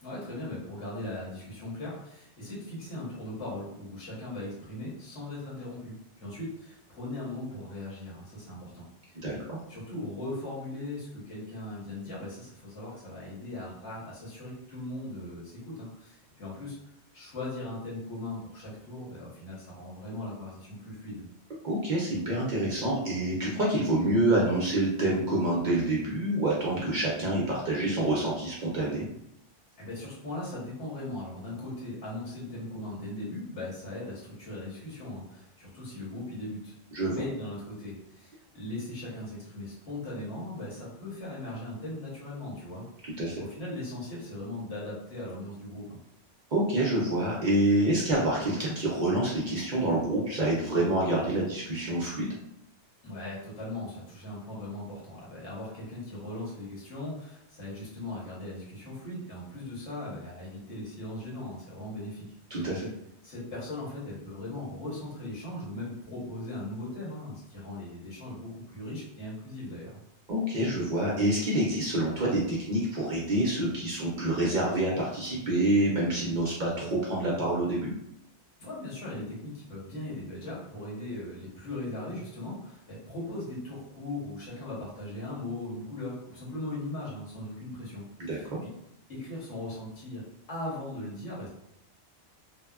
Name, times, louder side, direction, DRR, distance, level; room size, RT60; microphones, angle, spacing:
voice 1, 0.0-8.8 9.3-9.4 9.7-16.8 17.1-21.3 29.8-36.7 37.1-46.0 53.0-62.3 62.8-62.9 63.2-70.0 78.6-88.7 89.1-91.5, left 1 dB, 75° left, -6 dB, 1.4 m, -39 dB
voice 2, 9.1-9.6 21.6-29.1 36.9-37.1 43.0-43.4 46.5-52.3 62.5-62.8 70.3-77.9 88.2-88.6, right 1 dB, 55° right, -5 dB, 0.6 m, -27 dB
2.8 x 2.1 x 2.3 m, 0.78 s
omnidirectional pair, 1.2 m